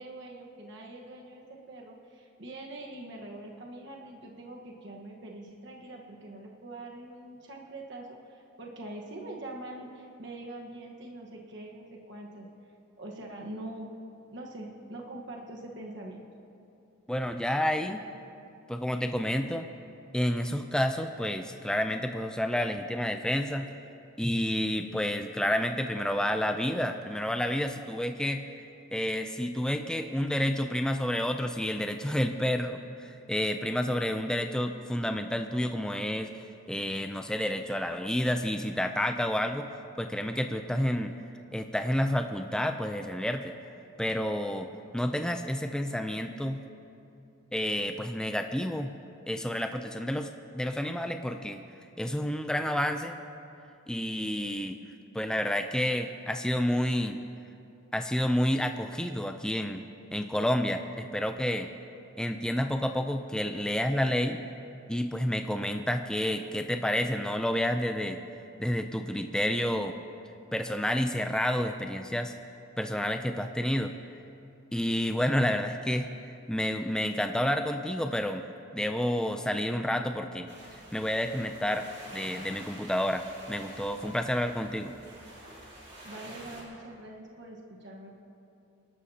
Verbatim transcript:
dueño, que nadie es dueño de ese perro, viene y me revuelca mi jardín, yo tengo que quedarme feliz y tranquila porque no le puedo dar ni un chancletazo, porque ahí sí me llaman medio ambiente y no sé qué y no sé cuántas. O sea, no, no sé, no comparto ese pensamiento. Bueno, ya ahí, pues como te comento, en esos casos, pues claramente puedes usar la legítima defensa y pues claramente primero va la vida, primero va la vida. Si tú ves que, eh, si tú ves que un derecho prima sobre otro, si el derecho del perro eh, prima sobre un derecho fundamental tuyo como es, eh, no sé, derecho a la vida, si, si te ataca o algo, pues créeme que tú estás en, estás en la facultad, pues de defenderte, pero no tengas ese pensamiento eh, pues negativo eh, sobre la protección de los, de los animales porque eso es un gran avance y pues la verdad es que ha sido muy, ha sido muy acogido aquí en, en Colombia. Espero que entiendas poco a poco, que leas la ley y pues me comentas qué, qué te parece, no lo veas desde, desde tu criterio personal y cerrado de experiencias personales que tú has tenido. Y bueno, la verdad es que me, me encantó hablar contigo, pero debo salir un rato porque me voy a desconectar de, de mi computadora. Me gustó, fue un placer hablar contigo. Vale, Iván, muchas gracias por escucharme.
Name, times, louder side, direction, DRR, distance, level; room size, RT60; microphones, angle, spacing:
voice 1, 0.0-12.5 13.0-13.9 14.3-16.3 86.0-88.1, right 1 dB, 60° right, -1 dB, 1.3 m, -43 dB
voice 2, 17.1-18.0 18.7-19.6 20.1-23.7 24.2-28.4 28.9-36.3 36.7-39.7 40.0-41.2 41.5-43.5 44.0-46.6 47.5-48.9 49.3-51.6 52.0-53.2 53.9-54.8 55.1-57.2 57.9-59.8 60.1-61.7 62.2-64.4 64.9-68.2 68.6-69.9 70.5-72.3 72.8-73.9 74.7-76.1 76.5-78.4 78.7-81.9 82.1-84.9, left 1 dB, 5° left, 6 dB, 0.4 m, -29 dB
sound 1, 80.5-86.6, right 1 dB, 30° right, 3.3 m, -48 dB
26.5 x 12.5 x 2.8 m, 2.7 s
head